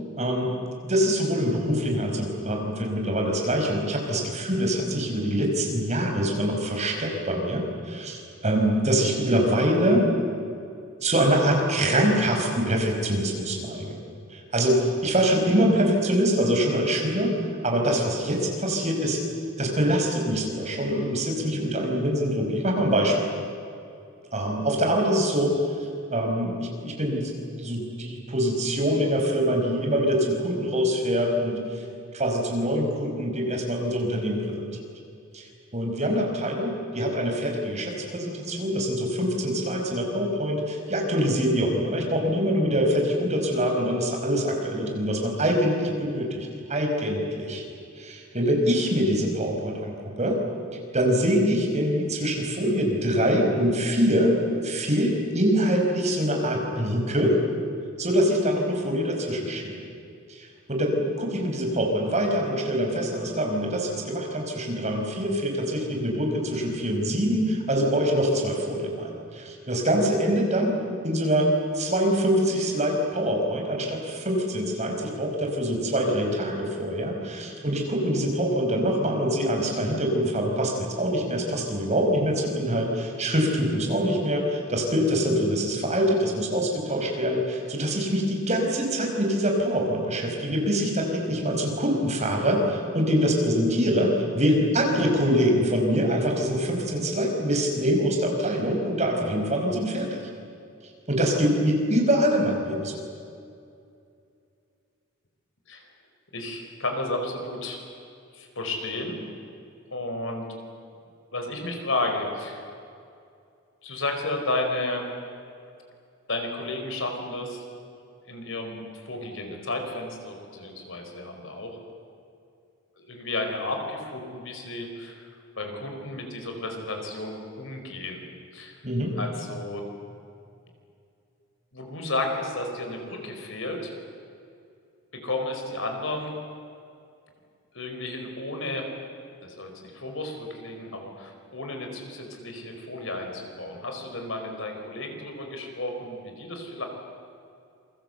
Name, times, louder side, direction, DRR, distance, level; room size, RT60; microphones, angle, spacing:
voice 1, 0.2-10.1 11.0-14.0 14.3-17.4 17.6-19.2 19.6-23.3 24.3-25.6 26.1-31.8 32.1-34.7 35.3-35.5 35.7-47.7 48.0-50.4 50.9-57.4 58.0-59.8 60.3-71.5 71.7-100.2 101.1-103.0 128.8-129.1, equal, 35° right, 1 dB, 5.2 m, -24 dB
voice 2, 106.3-107.8 108.3-109.3 109.9-110.5 111.3-112.6 113.8-115.0 116.3-117.6 118.3-121.8 123.0-128.2 128.5-128.8 129.2-129.9 131.7-133.9 135.1-136.3 137.7-138.9 139.4-146.8, left 2 dB, 70° left, 3 dB, 4.9 m, -32 dB
28.0 x 23.5 x 8.0 m, 2.5 s
head